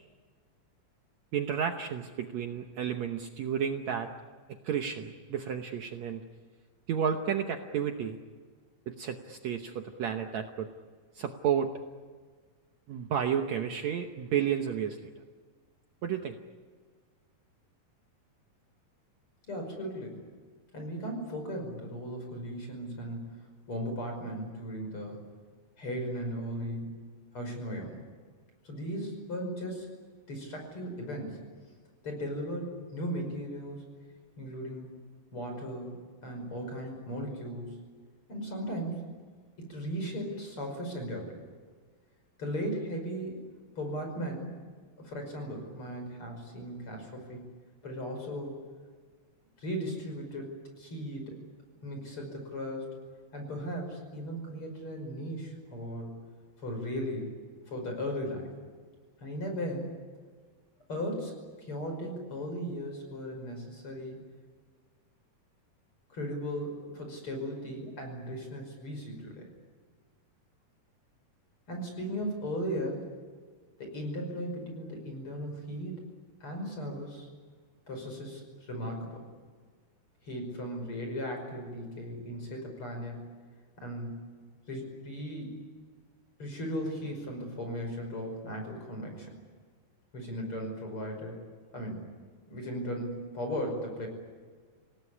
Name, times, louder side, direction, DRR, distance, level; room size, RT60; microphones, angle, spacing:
voice 1, 1.3-4.1 4.6-6.2 6.9-8.2 8.9-10.7 11.2-11.7 12.9-15.1 16.0-16.4, right 8 dB, 65° right, 5 dB, 2.0 m, -31 dB
voice 2, 19.5-20.2 20.7-23.3 23.7-25.3 25.8-26.9 27.3-28.0 28.6-29.9 30.3-31.4 32.0-33.8 34.4-34.9 35.3-37.8 38.3-39.1 39.6-41.4 42.4-43.4 43.8-44.5 45.0-47.5 47.8-48.5 49.6-51.4 51.8-53.0 53.3-56.1 56.6-57.4 57.6-58.5 59.2-59.9 60.9-64.2 66.1-69.5 71.7-73.1 73.8-76.1 76.4-77.3 77.9-79.2 80.2-83.2 83.8-84.2 84.7-85.6 86.4-89.3 90.1-91.4 91.7-92.0 92.5-94.1, equal, 35° left, 3 dB, 6.2 m, -37 dB
27.5 x 18.0 x 10.0 m, 1.6 s
omnidirectional pair, 4.0 m